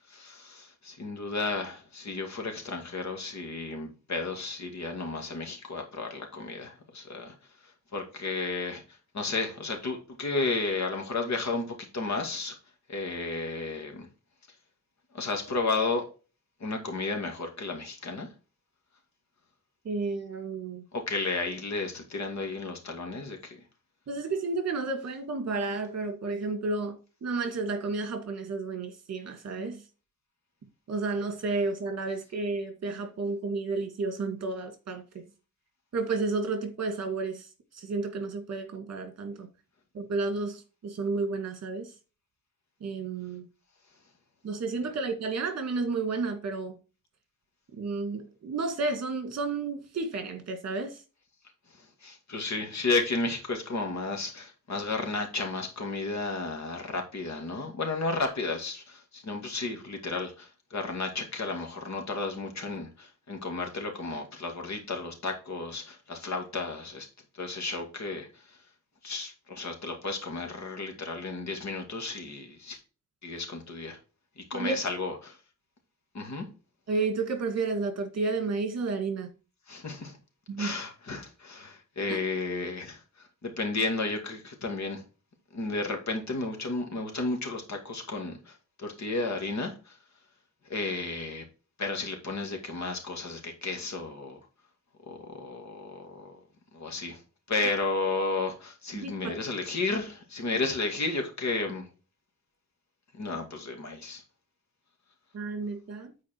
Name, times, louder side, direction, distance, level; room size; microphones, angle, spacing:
voice 1, 0.1-7.3 7.9-8.8 9.1-12.5 12.9-14.1 15.1-16.0 16.6-18.3 20.9-23.6 51.8-67.1 67.3-68.6 69.0-72.8 73.2-74.0 74.4-75.4 76.1-76.5 79.7-80.2 80.6-85.0 85.5-90.0 90.7-91.4 91.8-94.4 95.1-96.3 96.7-97.2 97.5-101.9 103.1-104.2, left 3 dB, 55° left, 2.4 m, -33 dB
voice 2, 19.9-20.8 24.1-29.8 30.9-35.3 35.9-37.5 37.7-39.5 39.9-41.9 42.8-43.5 44.4-46.8 47.8-51.0 74.5-74.8 76.9-79.3 80.5-80.7 82.1-82.2 99.0-99.4 105.3-106.1, right 3 dB, 50° right, 2.0 m, -31 dB
9.0 x 4.7 x 4.6 m
wide cardioid pair, 135°, 32 cm